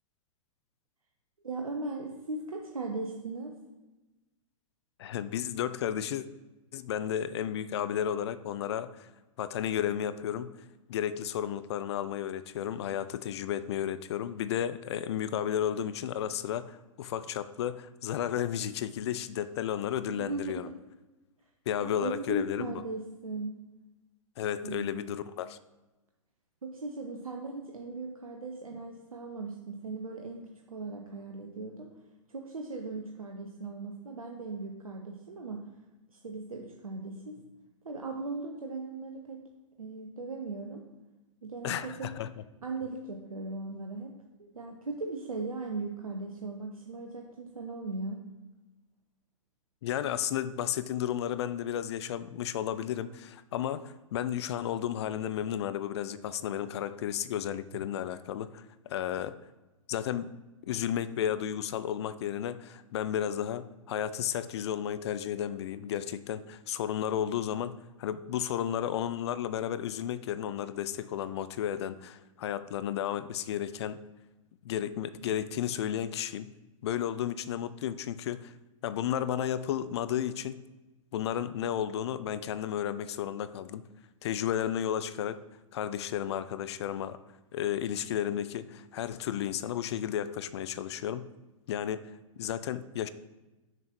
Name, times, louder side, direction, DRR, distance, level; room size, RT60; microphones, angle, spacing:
voice 1, 1.4-3.6 20.1-20.7 21.8-23.6 24.6-25.1 26.6-31.9 32.3-35.6 36.1-37.5 37.8-39.4 39.8-40.8 41.4-42.1 42.6-44.1 44.4-48.2, right 3 dB, 80° right, 1 dB, 0.8 m, -38 dB
voice 2, 5.0-6.3 6.7-9.1 9.4-10.5 10.9-20.7 21.7-22.8 24.4-25.6 41.6-42.3 49.8-59.4 59.9-60.3 60.7-74.0 74.6-76.5 76.8-78.5 78.8-80.6 81.1-83.8 84.2-85.4 85.7-87.2 87.5-91.3 91.7-92.0 92.4-93.1, left 10 dB, 50° left, 14 dB, 0.4 m, -33 dB
6.7 x 6.0 x 3.0 m, 1.1 s
figure-of-eight pair, 105°, 18 cm